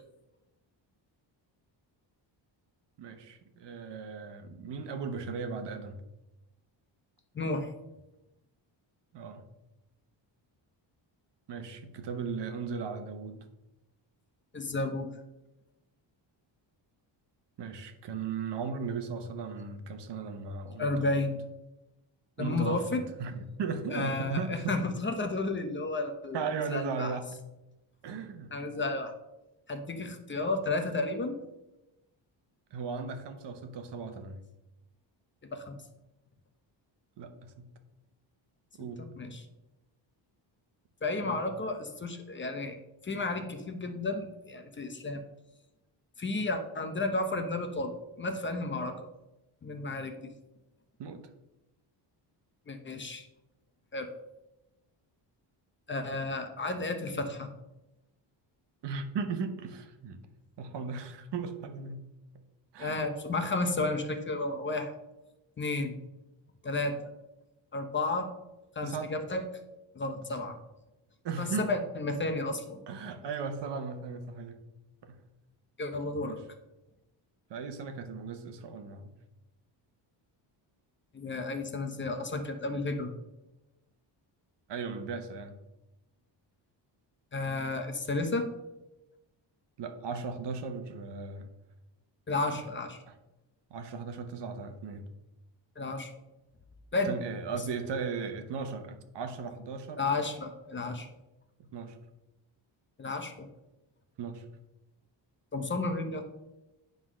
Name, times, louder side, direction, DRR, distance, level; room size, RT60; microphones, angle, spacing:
voice 1, 3.0-6.0 9.1-9.4 11.5-13.5 17.6-21.1 22.4-24.7 26.3-27.3 28.0-28.5 32.7-34.4 37.2-37.7 38.8-39.0 41.2-41.4 51.0-51.2 58.8-60.2 60.6-62.0 62.7-63.0 68.8-69.1 71.2-71.7 72.9-74.6 75.0-75.2 76.2-76.4 77.5-79.1 84.7-85.5 89.8-91.5 92.5-92.6 93.1-93.2 93.7-95.1 97.0-100.0 101.6-102.0 104.2-104.4, right 5 dB, 60° right, 8 dB, 1.1 m, -37 dB
voice 2, 7.3-7.7 14.5-15.1 20.8-21.4 22.4-23.0 23.9-27.1 28.5-29.1 29.7-31.4 35.5-35.8 39.2-39.4 41.0-42.8 43.0-45.2 46.2-49.1 49.6-50.3 52.7-53.3 53.9-54.1 55.9-57.5 62.8-64.9 65.6-66.0 66.6-67.1 67.7-68.3 68.8-69.4 69.9-70.6 71.4-72.8 75.8-76.4 81.1-83.1 87.3-88.5 92.3-93.0 95.8-96.1 96.9-97.1 100.0-101.1 103.0-103.5 105.5-106.2, left 2 dB, 25° left, 6 dB, 0.8 m, -32 dB
9.7 x 3.9 x 6.2 m, 0.96 s
cardioid pair, 160°, 46 cm